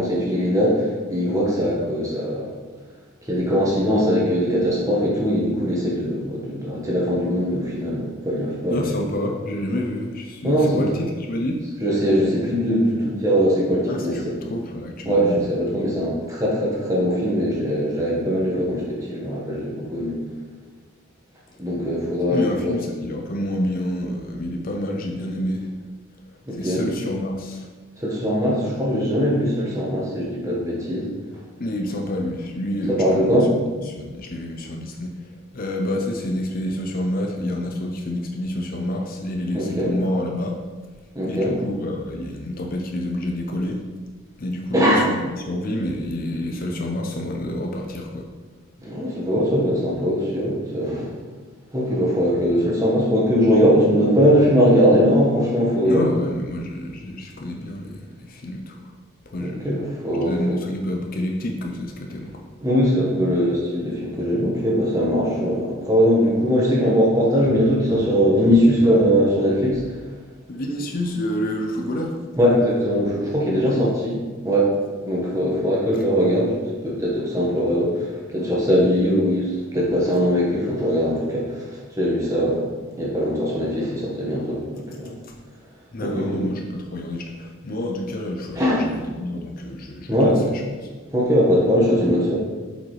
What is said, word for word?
C'est une vieille dame, et il voit que ça, que ça, qu'il y a des coïncidences avec euh, des catastrophes et tout, et du coup il essaie de, bah, de- d'arrêter la fin du monde, mais au final, euh, pas, il n'y arrive pas. Non, c'est sympa, j'ai jamais vu. Non, Je- non, C'est quoi le titre, tu m'as dit? je sais, je sais plus du, du tout dire euh, c'est quoi le Ah, titre, mais c'est que je c'est. retrouve Ouais, actuellement. je sais pas trop, mais c'est un très très très bon film, et j'ai- je l'ai regardé pas mal de fois quand j'étais petit, je me rappelle, je l'ai beaucoup aimé. Donc euh, faudra, Oui, un film, faudra- ça me dit un peu moins bien, euh, mais il est pas mal, j'ai bien aimé. C'est Seul Ok. sur Mars. Seul sur Mars, je crois que j'ai jamais vu Seul sur Mars, si je dis pas de bêtises. Mais il est sympa, lui. Lui, Ça euh, tu parle de peux le voir quoi? sur, sur- je l'ai vu sur Disney. Euh, bah, ça, c'est une expédition sur Mars. Il y a un astronaute qui fait une expédition sur Mars et il est laissé Ok, mort là-bas. Et du ok. coup, euh, il y a une tempête qui les oblige à décoller. Et du coup, lui, il survit, mais il est seul sur Mars en train de repartir, quoi. Ouais, ça peut, ça peut être sympa aussi, ouais, ça. Ok, bah faudra que Seul sur Mars, faudra que je regarde, parce qu'on a pas mal de films à regarder, hein, franchement, Ah ouais, faut. ouais, mais moi, je, je- je connais bien les, les films et tout. Après, Ok, bah je, je faut, donne mon faut- truc un peu apocalyptique, comme c'est ce que t'aimes, quoi. Oui, c'est un peu le style de film que j'aime. Ok, bah ça marche. Après, ouais, donc, du coup, moi je sais qu'il y a un bon reportage bientôt qui sort sur euh, Vinicius comme euh, sur Netflix. Vinicius, euh, le, le footballeur? Ouais, exactement. Je, je crois qu'il est déjà sorti. Ouais. Donc faudra, faudra que je le regarde. Ça peut peut-être ça un peu, euh, peut-être sur sa vie, ou il s'est peut-être passé un an avec lui, faut que je regarde en tout cas. J'avais vu ça euh, il n'y a pas longtemps sur Netflix, il sortait bientôt. Donc, euh, donc, D'accord, non, moi, je vais pas trop regarder. je- Moi, en tout cas, il faut que j'aille dormir, donc euh, je, je vais te ouais. laisser, je pense. Ok, pas de problème, je te note ça.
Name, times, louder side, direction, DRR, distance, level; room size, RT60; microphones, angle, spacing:
voice 1, 0.0-2.4 3.3-8.9 10.4-10.8 11.8-14.3 15.0-20.2 21.6-22.7 26.5-26.8 28.0-31.1 32.9-33.5 39.5-39.9 41.1-41.5 44.7-45.0 48.8-51.1 51.7-56.0 59.4-60.6 62.6-69.8 72.4-74.1 74.4-74.7 75.0-76.5 76.8-81.6 82.0-82.7 83.0-85.1 86.0-86.4 88.5-88.8 90.1-90.4 91.1-92.4, equal, 15° right, -5 dB, 1.4 m, -21 dB
voice 2, 8.7-11.6 13.9-15.5 22.3-25.7 26.3-27.7 31.6-40.6 41.3-43.8 44.4-48.3 55.8-58.9 59.3-59.7 60.3-62.5 70.5-72.2 73.7-73.9 78.7-78.9 85.2-85.3 85.9-90.9, left 1 dB, 40° left, 1 dB, 0.5 m, -28 dB
7.6 x 4.9 x 3.2 m, 1.4 s
head